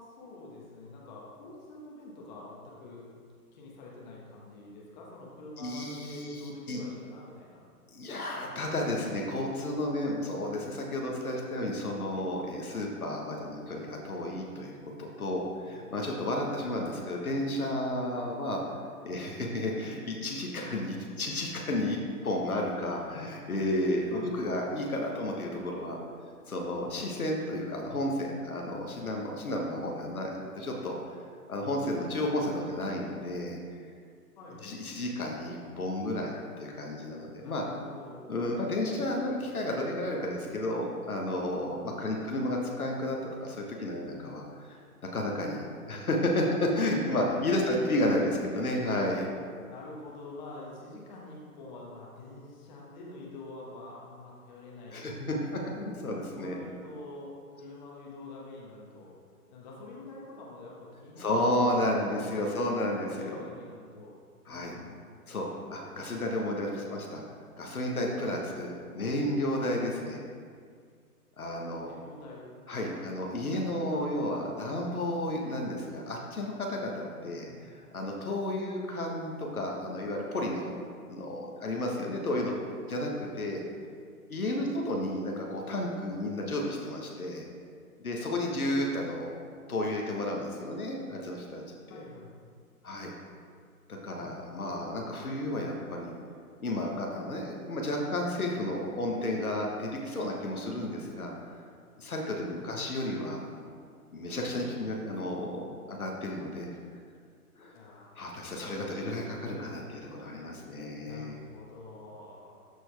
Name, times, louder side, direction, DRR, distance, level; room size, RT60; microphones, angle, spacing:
voice 1, 0.0-3.1 3.5-7.6 16.3-16.7 20.7-20.9 24.1-24.4 34.4-34.8 37.4-38.2 41.9-42.4 47.3-48.0 49.7-55.7 56.3-59.1 59.5-61.7 62.2-62.7 63.1-64.2 64.5-65.0 68.2-68.5 71.9-72.4 72.8-74.7 77.1-77.6 84.4-84.8 88.3-88.9 91.9-92.3 94.2-94.9 102.3-102.7 104.6-104.9 107.7-108.4 111.0-112.6, left 2 dB, 30° left, -4 dB, 1.4 m, -47 dB
voice 2, 5.6-6.8 7.9-18.6 19.0-26.0 26.5-30.9 31.5-33.6 34.6-36.3 36.6-37.6 38.3-44.8 45.0-49.3 54.9-56.6 61.2-63.4 64.5-64.7 65.3-67.2 67.6-70.2 71.4-71.9 72.7-80.7 81.1-82.5 82.9-83.6 84.3-87.5 88.0-89.3 89.7-91.6 91.9-92.0 92.8-93.1 93.9-96.1 96.6-101.5 102.0-103.4 104.1-106.7 107.6-107.7 108.2-111.3, left 1 dB, 65° left, 0 dB, 1.4 m, -32 dB
13.0 x 4.6 x 3.4 m, 2.1 s
figure-of-eight pair, 125°, 46 cm